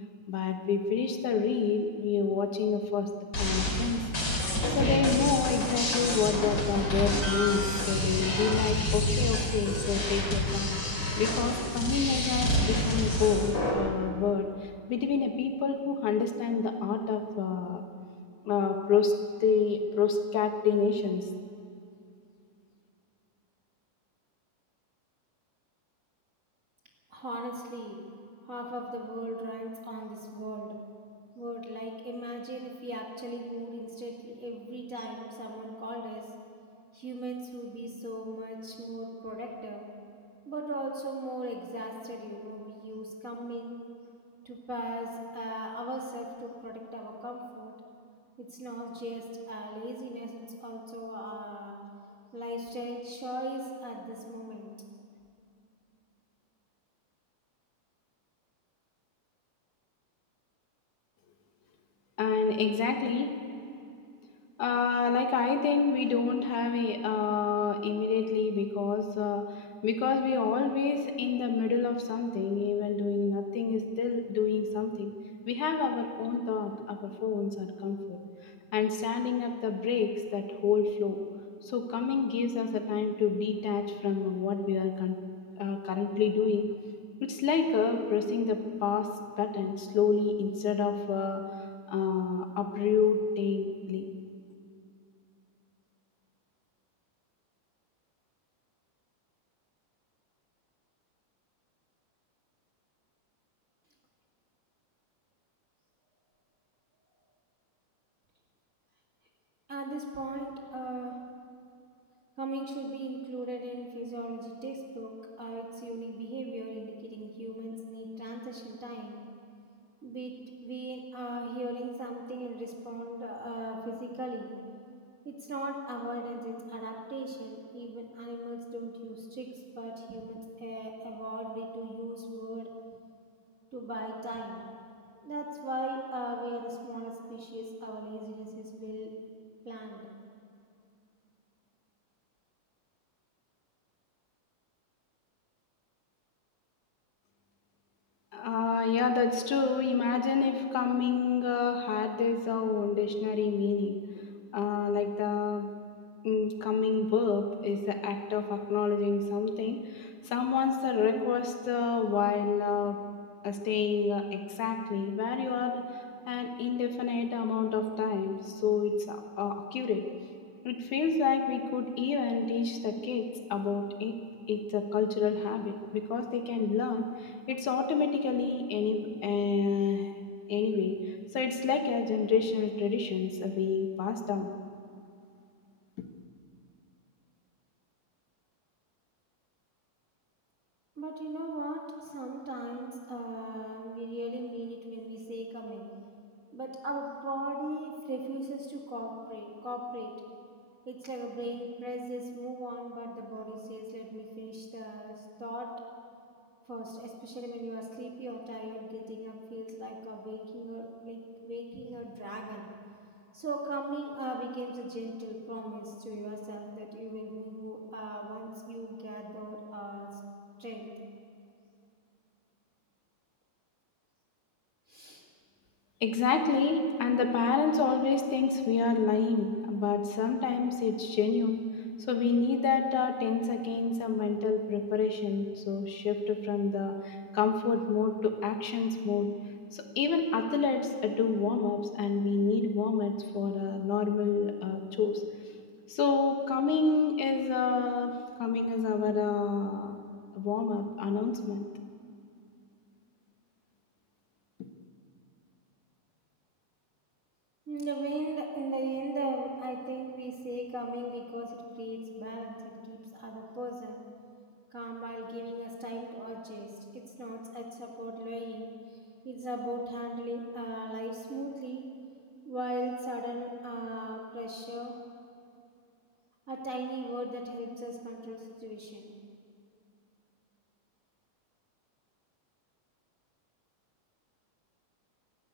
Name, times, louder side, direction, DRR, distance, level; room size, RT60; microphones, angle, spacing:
voice 1, 0.3-3.1 3.4-4.1 4.7-10.8 11.2-17.8 18.4-19.1 19.4-21.3 62.2-63.3 64.6-75.1 75.5-78.2 78.7-81.2 81.6-85.2 85.6-86.7 87.2-89.1 89.4-91.4 91.9-94.1 148.3-154.3 154.5-155.7 156.2-163.0 163.4-170.1 170.6-174.1 174.5-180.1 180.5-181.0 181.3-184.5 226.0-231.6 232.1-239.3 239.7-245.2 245.9-249.9 250.3-251.6, left 5 dB, 75° left, 5 dB, 2.8 m, -29 dB
sound 1, 3.3-13.7, left 1 dB, 35° left, 4.4 m, -29 dB
voice 2, 27.1-28.0 28.4-30.8 31.4-36.3 36.9-39.9 40.5-43.8 44.4-47.7 48.4-51.8 52.3-54.7 109.7-111.2 112.4-119.2 120.0-124.5 125.2-132.7 133.7-134.6 135.2-139.1 139.6-140.0 191.0-195.9 196.5-200.2 200.9-205.8 206.7-211.2 211.4-212.7 213.3-220.2 220.6-220.9 224.9-225.3 257.7-264.0 264.7-268.7 269.2-271.8 272.4-275.0 276.5-279.1, right 1 dB, 30° right, 0 dB, 2.1 m, -38 dB
26.5 x 12.0 x 8.3 m, 2.5 s
omnidirectional pair, 3.5 m